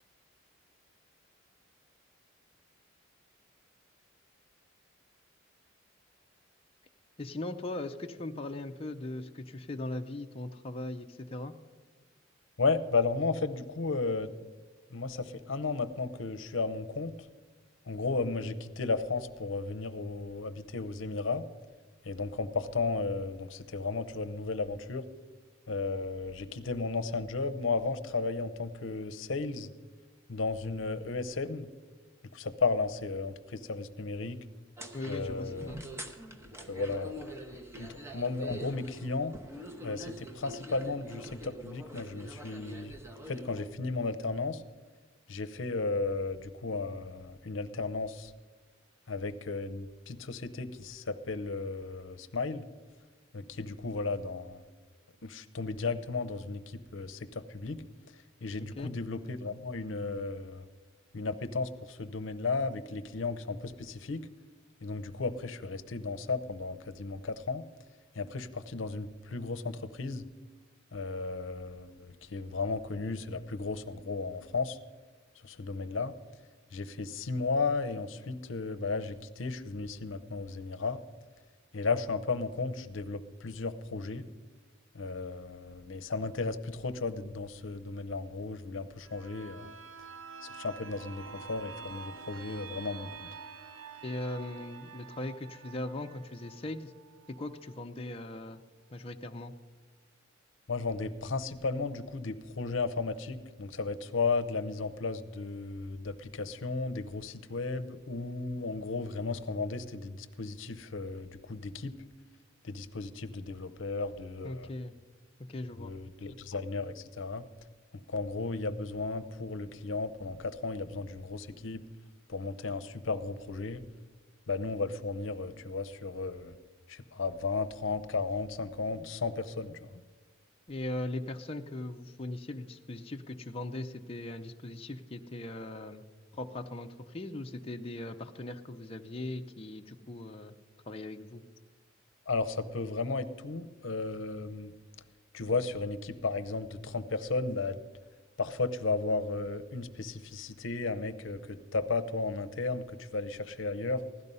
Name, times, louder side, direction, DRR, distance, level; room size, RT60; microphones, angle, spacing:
voice 1, 7.2-11.5 34.9-35.8 58.8-58.9 94.0-96.9 97.4-98.6 98.9-99.5 114.4-114.9 115.5-115.9 130.7-136.0 136.3-140.6 140.9-141.4, left 2 dB, 30° left, 4 dB, 0.6 m, -39 dB
voice 2, 12.6-14.3 14.9-17.1 17.9-21.4 22.0-25.1 25.7-29.7 30.3-31.7 32.3-34.4 35.1-35.7 36.7-37.3 37.7-39.3 39.8-42.9 43.3-44.6 45.3-48.3 49.1-52.7 53.3-54.6 55.2-57.8 58.4-60.7 61.1-64.2 64.8-67.6 68.1-70.2 70.9-74.8 75.4-76.1 76.7-81.0 81.7-84.3 84.9-89.7 90.4-93.3 100.7-112.0 112.6-114.7 115.8-117.4 117.9-121.8 122.3-123.8 124.5-126.6 126.9-129.9 142.3-144.7 145.3-147.8 148.4-154.0, left 3 dB, 70° left, 10 dB, 0.7 m, -34 dB
sound 1, 34.8-43.7, equal, 15° right, 1.0 m, -45 dB
sound 2, 89.0-98.6 99.0-99.1, right 5 dB, 85° right, 0.8 m, -48 dB
16.0 x 12.0 x 5.5 m, 1.4 s
head